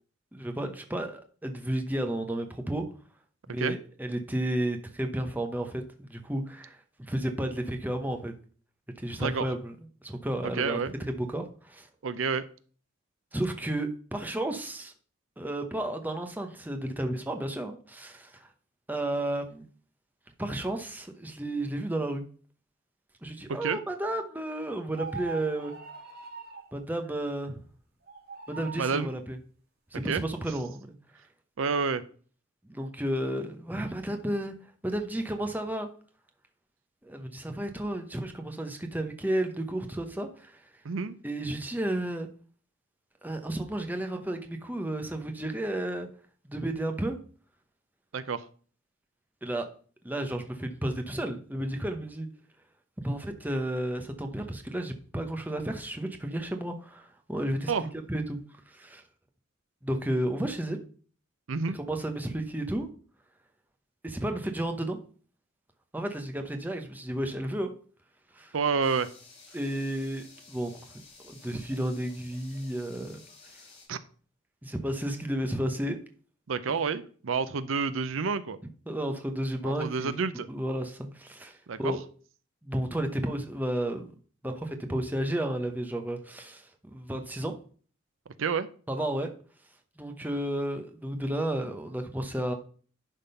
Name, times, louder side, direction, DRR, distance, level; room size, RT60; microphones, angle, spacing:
voice 1, 0.3-2.9 3.5-5.8 6.1-8.3 9.0-9.7 10.0-10.8 11.1-11.9 13.3-14.9 15.4-18.5 18.9-19.7 20.4-22.2 23.2-25.7 26.7-27.6 28.5-29.4 29.9-30.9 32.7-34.5 34.8-35.9 37.0-40.6 41.2-42.3 43.2-46.1 46.4-47.2 49.4-49.6 50.0-52.3 53.0-57.7 58.1-58.4 58.7-59.0 59.8-60.8 61.7-62.9 64.0-65.0 65.9-67.7 68.3-68.5 69.5-73.2 74.6-76.0 78.9-80.2 80.5-82.0 82.6-84.1 84.4-87.6 88.9-89.3 90.0-92.5, right 1 dB, 10° right, 5 dB, 0.8 m, -32 dB
voice 2, 10.5-10.9 12.0-12.4 23.5-23.8 28.8-29.1 30.1-30.2 31.6-32.0 40.8-41.2 48.1-48.4 57.7-57.8 61.5-61.8 68.5-69.1 73.9-74.0 76.5-78.6 79.6-80.5 81.7-82.0 88.4-88.7, right 5 dB, 85° right, 13 dB, 0.6 m, -29 dB
sound 1, 24.9-26.7 28.0-29.1, right 5 dB, 50° right, 1.7 m, -42 dB
sound 2, 68.8-73.9, left 4 dB, 30° left, 3.2 m, -53 dB
10.5 x 3.7 x 5.5 m, 0.42 s
head